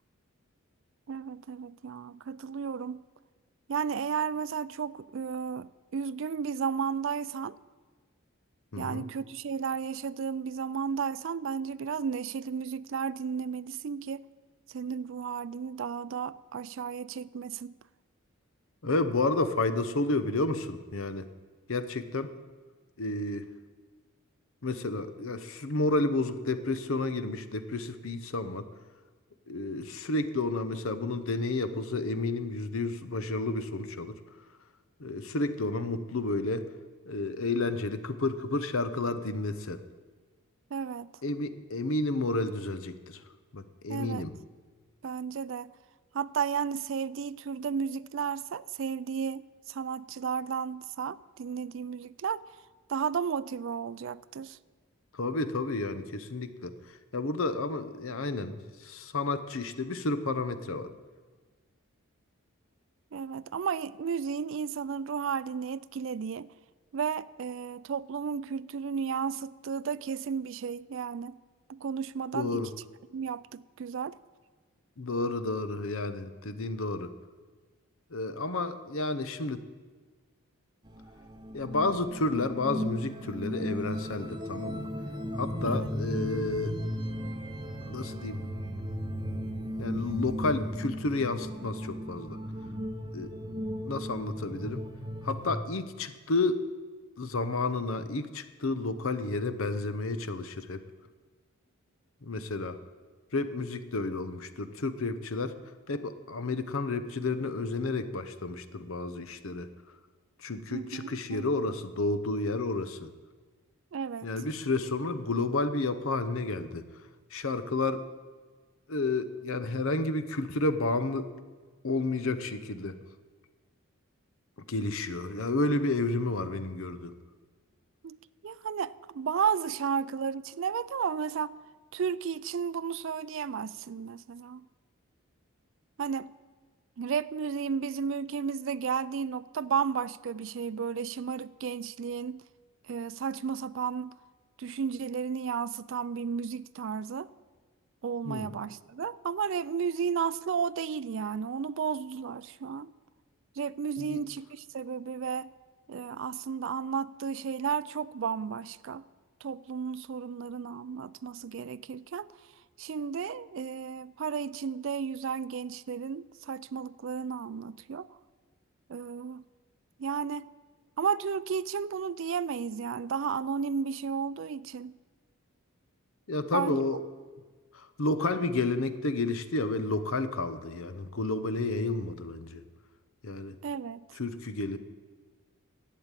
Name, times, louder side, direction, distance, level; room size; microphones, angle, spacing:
voice 1, 1.1-3.0 3.7-7.6 8.7-14.3 14.7-17.8 40.7-41.1 43.9-44.3 45.0-45.7 46.1-52.4 52.9-54.6 63.1-66.5 66.9-71.4 71.7-72.6 73.1-74.2 85.6-85.9 110.7-111.6 113.9-114.3 128.0-128.2 128.4-131.5 131.9-134.7 136.0-136.3 137.0-142.4 142.9-144.2 144.6-147.3 148.0-152.9 153.6-155.5 155.9-159.1 159.4-162.3 162.8-168.1 168.9-169.5 170.0-170.5 171.0-175.0 176.5-176.8 183.6-184.1, right 6 dB, 60° right, 0.4 m, -33 dB
voice 2, 8.7-9.1 18.8-21.3 21.7-22.3 23.0-23.5 24.6-28.6 29.5-34.1 35.0-36.6 37.1-39.8 41.2-43.2 43.5-44.3 55.1-56.7 57.1-60.9 72.3-72.7 75.0-77.1 78.1-79.6 81.5-84.9 85.3-86.8 87.8-88.4 89.8-92.4 93.1-93.3 93.8-94.8 95.2-96.6 97.2-100.8 102.2-102.8 103.3-105.5 105.9-109.7 110.4-113.1 114.2-116.9 117.3-118.0 118.9-121.3 121.8-123.0 124.7-127.2 148.2-148.5 154.0-154.2 176.3-177.0 177.7-182.6 183.2-183.6 184.2-184.8, left 2 dB, 70° left, 0.8 m, -31 dB
sound 1, 80.9-95.5, equal, 20° right, 0.7 m, -36 dB
11.5 x 8.4 x 9.0 m
head